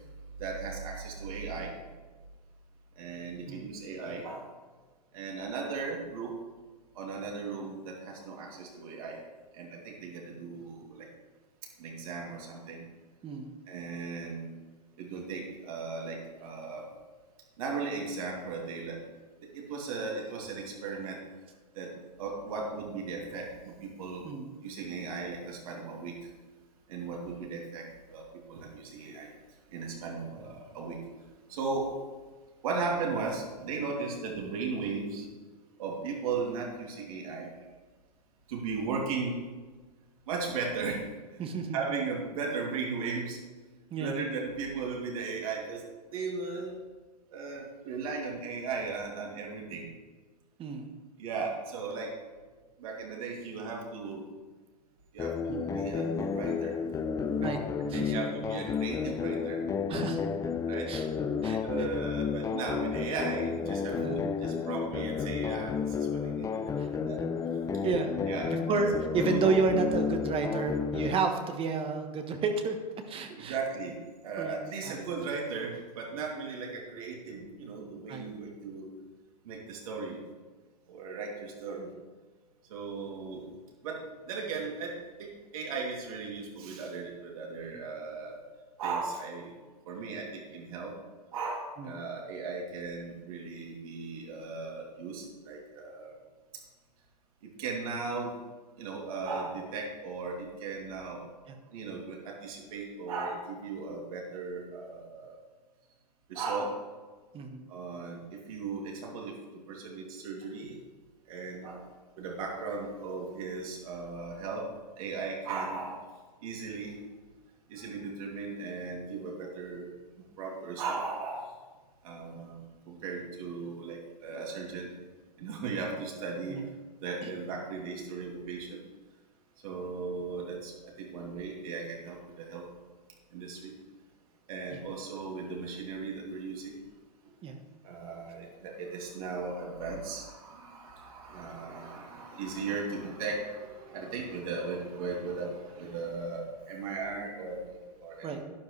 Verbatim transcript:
that has access to A I, and you can use A I, and another group on another room that has no access to A I, and I think they get to do like an exam or something, mm. and it will take uh, like uh, not really exam for a day. Like it was a it was an experiment that uh, what would be the effect of people mm. using A I in the span of a week, and what would be the effect of people not using A I in a span of uh, a week. So what happened was they noticed that the brain waves of people not using A I to be working much better, having a better brain waves yeah. rather than people with the A I, because they will uh, rely on A I on, on everything. Mm. Yeah, so like back in the day, you have to you have to be a writer, right? And you have to be a creative writer, right? Uh, but now with A I, you just have to just prompt me and say, "Yeah, this is what I need to do." Yeah. Yeah. Or even though you are not a good writer, you have to be a good writer. Exactly. Uh, at least a good writer, but not really like a creative. You know, the way you're going to make the story or write your story. So, but then again, I think A I is really useful with other with other uh, things. I, for me, I think in health, uh, A I can really be uh, used. Like uh, it can now, you know, uh, detect, or it can now, you know, anticipate or give you a better uh, result. Mm-hmm. Uh, if you, example, if the person needs surgery, and with the background of his uh, health, A I can easily easily determine and give a better prompt result uh, compared to like a surgeon. You know, you have to study the, the back the history of the patient. So that's, I think, one way A I can help with the health industry, and also with the machinery that we're using. Yeah, uh, it, it is now advanced. Uh, easier to detect, I think, with the with with, with the with the M I R or or right.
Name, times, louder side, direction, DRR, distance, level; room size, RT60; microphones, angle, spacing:
voice 1, 0.4-1.7 3.0-4.5 5.1-6.3 6.9-9.2 9.5-11.1 11.8-12.8 13.7-14.5 15.0-16.9 17.6-19.0 19.5-21.2 21.7-24.2 24.6-26.1 26.9-29.3 29.7-31.0 31.5-31.9 32.6-35.3 35.8-37.5 38.5-39.4 40.3-41.1 41.7-43.4 44.0-45.8 46.1-46.8 47.3-49.9 51.2-52.1 52.8-54.2 55.1-56.8 57.8-59.6 60.7-60.9 61.6-67.2 68.3-68.5 69.1-69.4 73.4-74.0 74.2-78.9 79.4-80.2 80.9-81.9 82.7-83.5 83.8-88.4 88.8-89.5 89.9-90.9 91.3-96.1 97.4-98.3 98.8-101.2 101.7-105.4 106.3-106.7 107.7-110.7 111.3-111.8 112.2-114.7 115.0-116.0 116.4-116.9 117.7-119.9 120.4-121.5 122.0-124.9 125.4-126.6 127.0-128.8 129.6-132.6 133.3-133.7 134.5-136.7 137.8-148.4, right 4 dB, 60° right, -1 dB, 3.0 m, -37 dB
voice 2, 13.2-13.6 24.2-24.6 41.4-41.8 43.9-44.2 50.6-51.0 55.5-55.6 57.4-57.6 57.9-58.1 59.9-60.2 60.9-61.1 61.4-61.9 64.0-64.2 66.8-66.9 67.8-68.1 68.4-72.8 73.1-73.6 74.4-75.0 78.1-78.2 91.8-92.0 101.5-101.6 107.3-107.7 126.5-126.6 127.2-127.3 134.7-134.8 137.4-137.6 148.2-148.4, right 5 dB, 25° right, 6 dB, 1.3 m, -31 dB
sound 1, 55.2-71.2, left 6 dB, 15° left, 0.6 m, -32 dB
11.5 x 10.5 x 3.3 m, 1.3 s
figure-of-eight pair, 100°, 21 cm